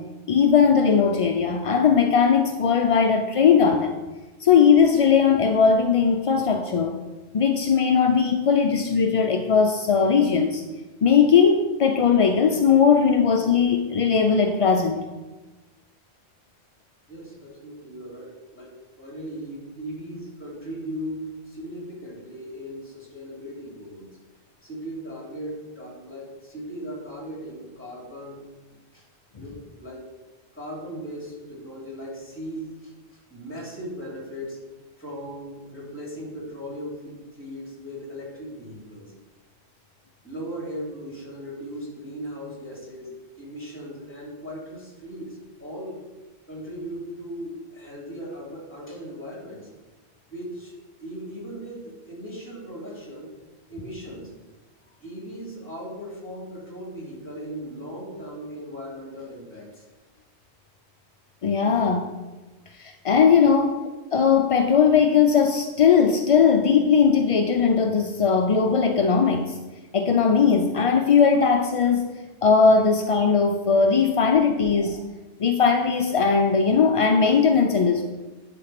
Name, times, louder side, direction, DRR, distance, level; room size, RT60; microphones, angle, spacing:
voice 1, 0.3-4.0 4.4-7.0 7.3-10.6 11.0-15.0 61.4-62.1 62.8-63.7 64.1-69.6 69.9-72.1 72.4-75.0 75.4-78.0, left 6 dB, 50° left, 4 dB, 0.4 m, -19 dB
voice 2, 17.1-24.1 24.6-28.4 28.9-29.0 29.4-30.0 30.5-34.6 35.0-39.1 40.2-46.1 46.5-49.7 50.3-53.3 53.7-54.3 55.0-59.8 63.5-63.6, equal, 10° left, -4 dB, 2.9 m, -38 dB
11.0 x 3.8 x 5.8 m, 1.2 s
omnidirectional pair, 1.1 m